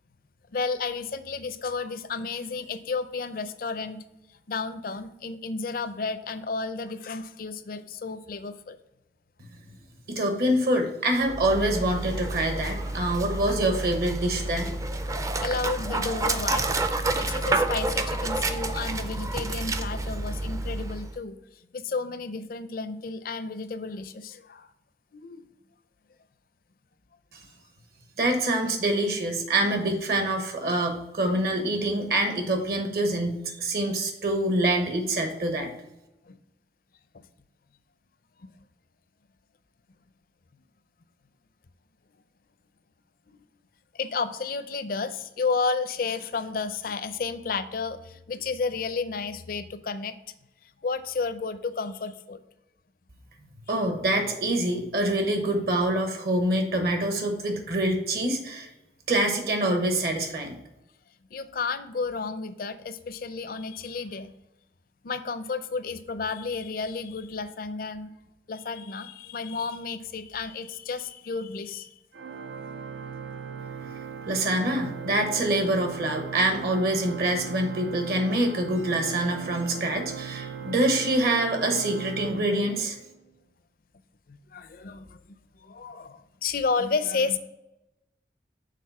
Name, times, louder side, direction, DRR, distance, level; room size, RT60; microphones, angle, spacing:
voice 1, 0.5-4.0 4.5-8.8 15.4-16.8 17.1-21.4 21.7-24.7 25.1-25.5 36.3-36.4 37.1-37.2 38.4-38.5 43.3-43.4 43.9-50.2 50.8-52.4 53.7-53.8 61.3-64.3 65.0-68.1 68.5-72.0 84.3-87.4, left 4 dB, 55° left, 12 dB, 0.5 m, -32 dB
voice 2, 10.1-14.7 27.3-27.4 28.2-35.7 53.7-58.7 59.1-60.6 74.3-83.0, right 1 dB, 60° right, 4 dB, 1.0 m, -25 dB
Dog, 11.2-21.2, right 2 dB, 20° right, 0.4 m, -29 dB
Organ, 72.1-83.3, right 7 dB, 85° right, 0.5 m, -38 dB
6.7 x 4.0 x 5.4 m, 0.93 s
head